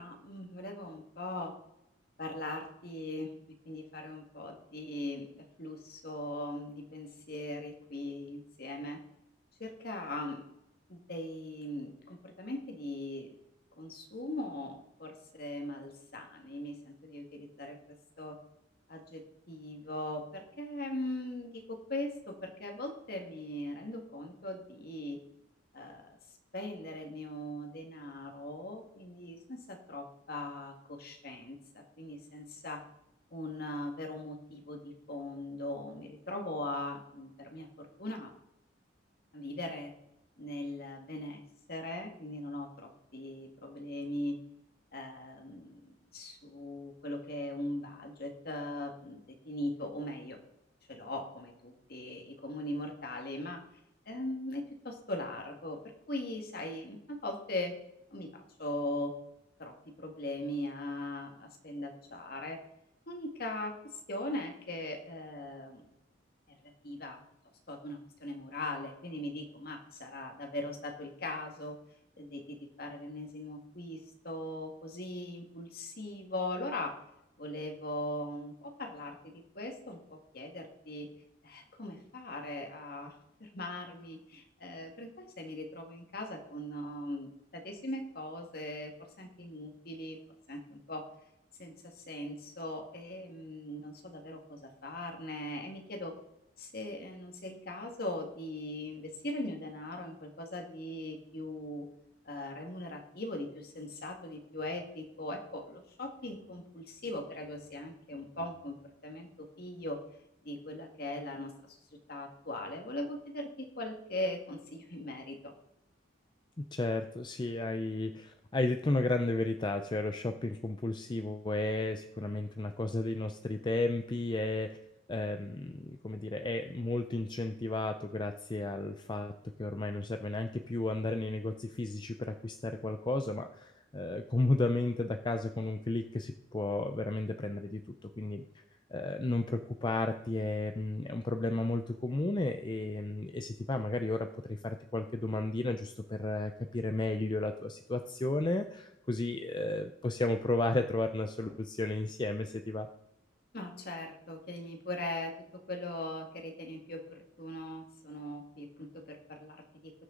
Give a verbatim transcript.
Ah, mhmm, volevo un po' parlarti e quindi fare un po' di flusso di pensieri qui insieme, circa dei comportamenti di consumo forse malsani, mi sento di utilizzare questo aggettivo. Perché, mhmm, dico questo? Perché a volte mi rendo conto di ehm, spendere il mio denaro, quindi senza troppa coscienza, quindi senza un vero motivo di fondo. Mi ritrovo a mhmm, per mia fortuna, a vivere nel benessere, quindi non ho troppi problemi, ehm, su quello che è un budget, mhmm, definito o meglio, ce l'ho come tutti i comuni mortali, ma, ehm, è piuttosto largo, per cui sai, a volte non mi faccio troppi problemi a a spendacciare. L'unica questione è che, ehm, è relativa piuttosto ad una questione morale, quindi mi dico: "Ma sarà davvero stato il caso di di di fare l'ennesimo acquisto così impulsivo?" Allora volevo un po' parlarti di questo, un po' chiederti, eh, come fare a fermarmi, ehm, perché sai mi ritrovo in casa con, mhmm, tantissime cose, forse anche inutili, forse anche un po' senza senso e, mhmm, non so davvero cosa farne e mi chiedo se, ehm, non sia il caso di investire il mio denaro in qualcosa di più, ehm, remunerativo, di più sensato, di più etico. Ecco, lo shopping compulsivo credo sia anche un po' un comportamento figlio di quella che è la nostra società attuale. Volevo chiederti qualche consiglio in merito. Certo, sì, hai hai detto una grande verità, cioè lo shopping compulsivo è sicuramente una cosa dei nostri tempi, è, ehm, come dire, è molto incentivato grazie al fatto che ormai non serve neanche più andare nei negozi fisici per acquistare qualcosa, ma, ehm, comodamente da casa con un click si può veramente prendere di tutto. Quindi, ehm, non preoccuparti, è mhmm, è un problema molto comune, ehm, e se ti va magari ora potrei farti qualche domandina giusto per eh, capire meglio la tua situazione, così, ehm, possiamo provare a trovare una soluzione insieme, se ti va. Ma certo, chiedimi pure tutto quello che ritieni più opportuno, sono qui appunto per parlarti di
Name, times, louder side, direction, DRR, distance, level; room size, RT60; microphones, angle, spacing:
voice 1, 0.0-1.5 2.2-3.3 3.7-9.0 9.6-10.4 10.9-13.4 13.8-17.8 18.2-18.4 18.9-19.2 19.5-25.2 25.7-26.2 26.5-32.8 33.3-38.3 39.3-39.9 40.4-41.4 41.7-44.4 44.9-45.8 46.1-50.4 50.9-53.6 54.1-55.8 56.1-57.7 58.1-59.1 59.6-62.6 63.1-65.8 66.8-67.2 67.7-71.8 72.2-77.0 77.4-81.1 81.4-90.2 90.5-91.0 91.6-96.1 96.6-101.9 102.2-110.0 110.4-111.8 112.1-115.5 153.5-155.3 155.7-159.9, left 1 dB, 55° left, 4 dB, 1.9 m, -40 dB
voice 2, 116.7-124.8 125.1-137.8 138.2-138.6 138.9-152.9, left 2 dB, 25° left, 8 dB, 0.5 m, -33 dB
20.0 x 6.7 x 3.8 m, 0.87 s
head